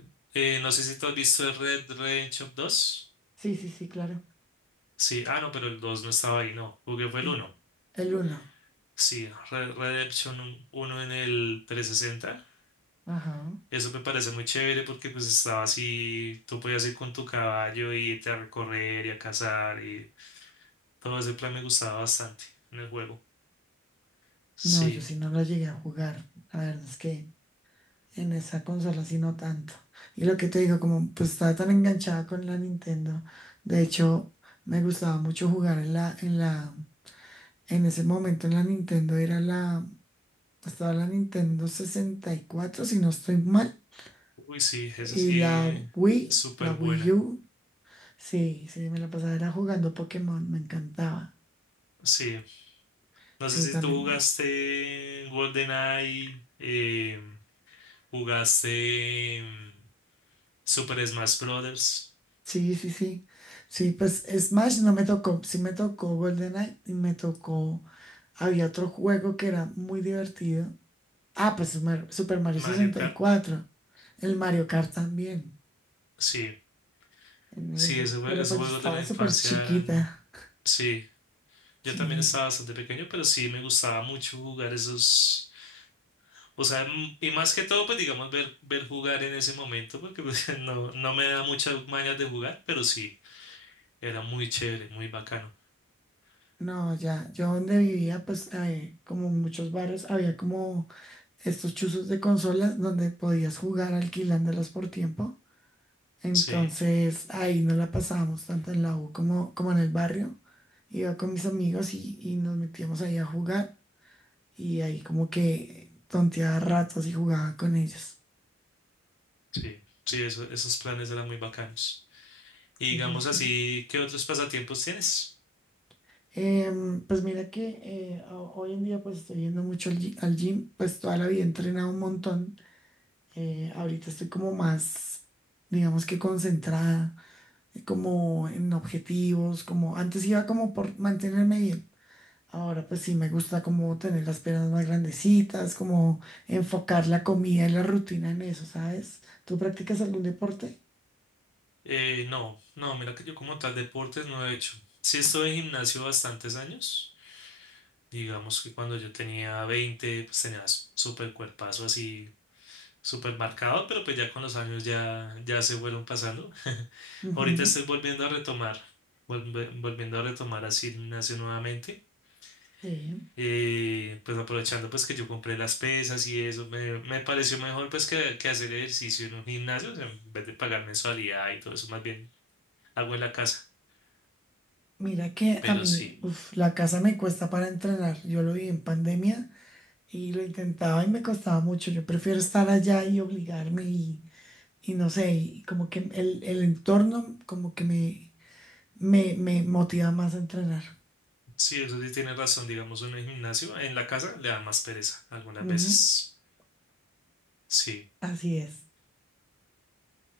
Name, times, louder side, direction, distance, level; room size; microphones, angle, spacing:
voice 1, 0.0-3.0 5.0-7.5 9.0-12.4 13.7-20.5 21.0-23.1 24.6-25.0 44.4-45.8 46.3-47.1 52.0-52.6 53.4-57.4 57.7-59.8 60.7-62.0 72.6-73.1 76.2-76.5 77.2-77.3 77.8-79.9 80.6-81.0 81.8-85.8 86.3-93.7 94.0-95.5 106.3-106.7 119.5-119.8 120.1-122.5 122.8-125.3 151.8-154.7 155.0-157.8 158.1-162.3 162.6-168.9 169.3-171.9 172.4-172.9 173.4-182.2 183.0-183.6 185.6-186.1 201.6-206.2 207.7-208.0, left 4 dB, 55° left, 0.5 m, -30 dB
voice 2, 3.4-4.2 7.2-7.3 7.9-8.4 13.1-13.6 24.6-26.2 26.5-27.3 28.2-34.3 34.7-36.8 37.2-39.9 40.6-44.1 45.1-46.3 46.6-47.4 48.0-51.3 53.5-54.1 62.5-70.8 71.4-73.6 74.2-75.6 77.6-80.5 81.8-82.3 96.6-105.3 106.2-110.3 110.9-113.7 114.6-115.8 116.1-118.1 122.9-123.5 126.3-132.5 133.4-135.2 135.7-137.2 137.9-141.8 142.5-150.7 167.2-167.7 172.8-173.3 185.0-189.8 190.1-194.6 194.8-198.7 199.0-200.9 205.6-205.9 208.2-208.8, right 1 dB, ahead, 0.4 m, -28 dB
3.0 x 2.1 x 2.8 m
head